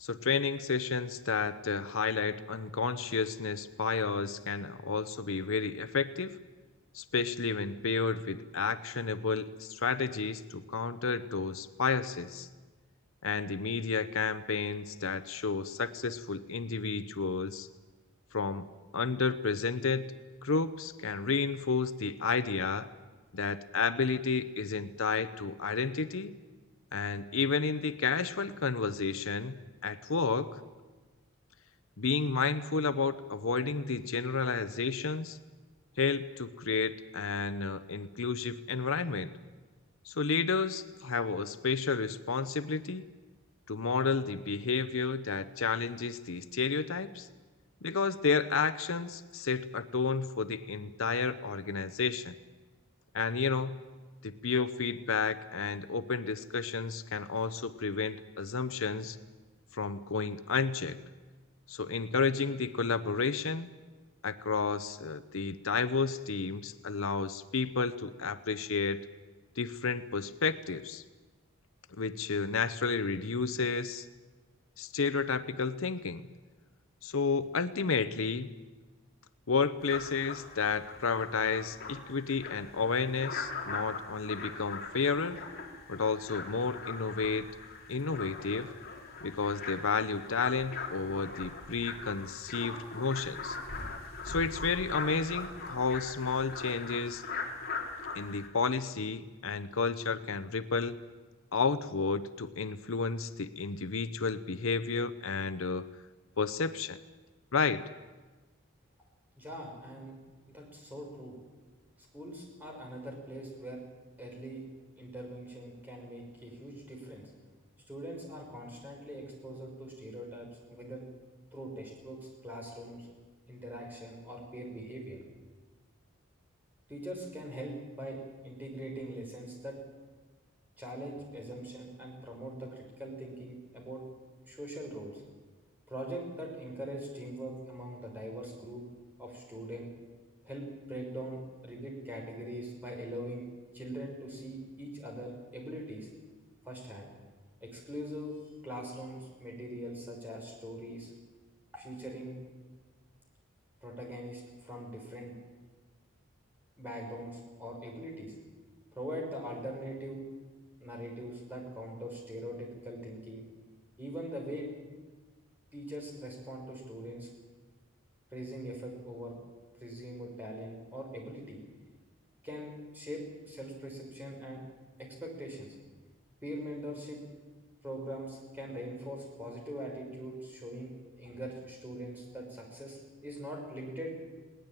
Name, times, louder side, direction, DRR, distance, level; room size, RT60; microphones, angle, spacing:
voice 1, 0.0-6.3 6.9-12.5 13.2-17.7 18.3-18.7 18.9-20.1 20.4-22.9 23.3-26.3 26.9-29.5 29.8-30.6 32.0-35.4 36.0-39.4 40.0-43.0 43.7-47.3 47.8-52.3 53.1-53.7 54.2-59.2 59.7-61.0 61.7-63.7 64.2-69.1 69.6-71.0 71.9-74.1 74.8-76.2 77.0-78.5 79.5-85.4 85.9-87.5 87.9-88.7 89.2-93.6 94.2-97.2 98.1-101.0 101.5-105.9 106.4-107.0 107.5-107.8, left 5 dB, 75° left, 13 dB, 0.8 m, -31 dB
sound 1, 79.8-98.5, left 4 dB, 45° left, 3.4 m, -41 dB
voice 2, 109.4-110.2 110.5-111.4 112.0-113.8 114.2-114.6 115.0-117.3 117.9-121.0 121.5-123.1 123.5-125.2 126.9-128.2 128.4-129.8 130.8-134.0 134.4-135.2 135.9-138.8 139.2-139.9 140.4-143.4 143.7-146.1 146.6-147.1 147.6-148.4 148.6-151.1 151.7-152.4 153.8-155.3 156.8-158.3 158.9-160.2 160.8-163.4 164.0-164.7 165.7-167.3 168.3-169.4 169.8-171.6 172.4-174.6 175.0-175.8 176.4-177.2 177.8-184.1, equal, 10° right, 0 dB, 6.1 m, -42 dB
20.5 x 18.5 x 9.1 m, 1.3 s
head